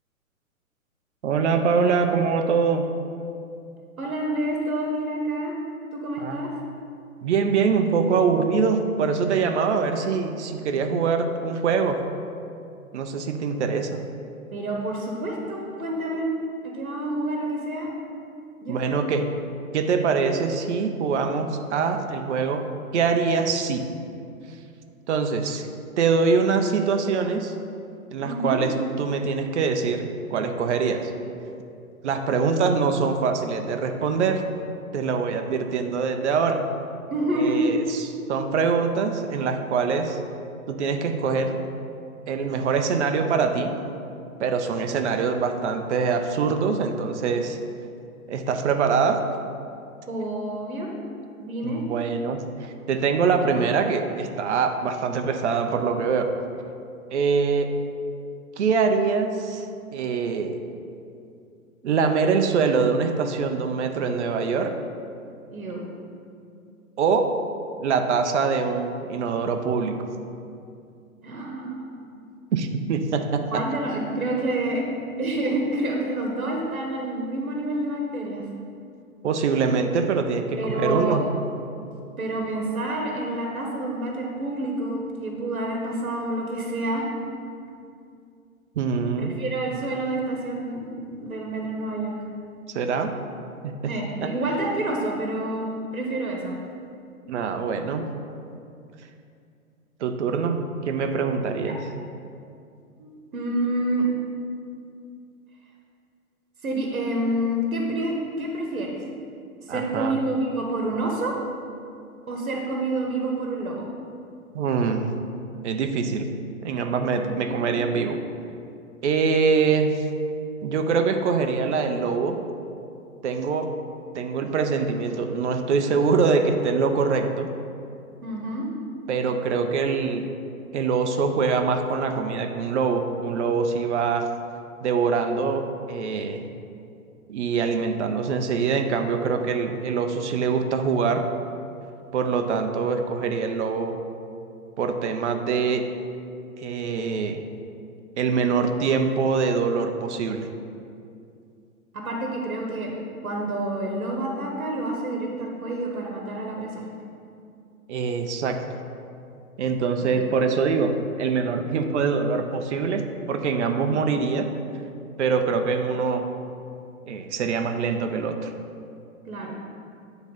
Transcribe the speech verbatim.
Hola Paula, ¿cómo va todo? Hola Andrés, ¿todo bien acá? ¿Tú cómo Ah, estás? bien, bien, un poco aburrido, por eso te llamaba a ver si, si querías jugar un juego. No sé si te interesa. Pero por supuesto, cuéntame. Aquí vamos a jugar lo que sea. Yo Bueno, estoy. ¿qué, qué te parece si jugamos a el juego ¿Qué harías si? Entonces, te doy unas situaciones en las Ujú. cuales tú me tienes que decir cuál escogerías. Las preguntas no son fáciles de responder, te lo voy advirtiendo desde ahora. Eh, son preguntas en las cuales tú tienes que escoger el mejor escenario para ti, pero son escenarios bastante absurdos, entonces, ¿estás preparada? Obvio. Dime. Bueno, te tengo la primera que está bastante pesada por lo que veo. Eh, ¿qué harías eh, lamer el suelo de una estación de un metro en Nueva York Ew. o la taza de un inodoro público? ¿Cuál de los- Creo que creo que los dos están al mismo nivel de bacterias. Posiblemente, pero tienes que escoger uno. Pero, pero pensar en la taza de un váter público que pudo haber pasado lo que sea, Mm, prefiero el suelo de estación del metro en Nueva York. ¿será? Eh, igual de asqueroso, pero prefiero eso. Ah, bueno, tu turno. ¿Qué me preguntarías? Mm, seri- em, ¿qué, pre- qué prefieres? ¿Ser Ajá. comido vivo por un oso o ser comido vivo por un lobo? Mm, es difícil. En ambas me, me comerían vivo. Eh, yo creo que escogería la del lobo. Tengo, tengo el presentimiento. No estoy seguro de que esté en lo correcto, Ujú. pero creo que el, el oso juega más con la comida que un lobo. Un lobo sí va devorando eh, y alimentándose enseguida. En cambio, creo que el, el oso sí le gusta jugar. Por lo tanto, escogería el lobo por temas de eh, el menor tiempo de dolor posible. Aparte que creo que cuando el lobo ataca lo hace directo al cuello para matar a la presa. Exacto. Entonces, por eso digo, el menor tiempo de dolor posible, porque en ambos moriría, pero creo que en uno eh, sería más lento que el otro. Claro.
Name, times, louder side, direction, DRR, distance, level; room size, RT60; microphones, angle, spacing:
voice 1, 1.2-2.9 6.2-6.4 7.2-12.0 12.9-14.1 18.7-19.3 19.7-23.8 25.1-25.7 26.0-27.5 28.1-31.1 32.0-34.4 34.9-36.6 37.3-40.2 40.7-41.6 42.3-43.7 44.4-47.6 48.3-49.2 51.6-52.4 52.9-56.3 57.1-57.7 58.6-59.7 59.9-60.6 61.8-64.7 67.0-67.4 67.8-70.0 72.5-73.6 79.2-81.2 88.8-89.3 92.7-93.1 93.6-93.9 94.2-94.3 97.3-98.1 100.0-101.8 109.7-110.1 114.5-115.1 115.6-116.3 116.6-118.2 119.0-120.1 120.6-122.4 123.2-123.7 124.1-127.5 129.1-130.3 130.7-134.3 134.8-136.5 137.3-141.2 142.1-144.0 144.8-145.9 146.6-147.4 148.2-150.5 157.9-158.6 159.6-164.5 165.2-166.3 167.0-168.5, right 5 dB, 55° right, 6 dB, 0.8 m, -24 dB
voice 2, 4.0-5.5 5.9-6.5 14.5-16.3 16.6-17.9 18.6-19.1 28.2-28.6 37.1-37.6 50.1-50.9 51.4-51.8 65.5-65.9 71.2-72.1 73.5-74.8 75.2-78.5 80.6-81.2 82.2-87.1 89.2-92.1 93.9-96.6 101.7-101.8 103.0-104.1 106.6-109.0 109.6-111.3 112.3-113.8 117.2-117.6 128.2-128.7 151.9-152.9 153.2-156.8 163.9-164.0 169.3-169.6, right 1 dB, 75° right, 0 dB, 1.3 m, -28 dB
9.1 x 4.0 x 5.5 m, 2.5 s
figure-of-eight pair, 115°, 42 cm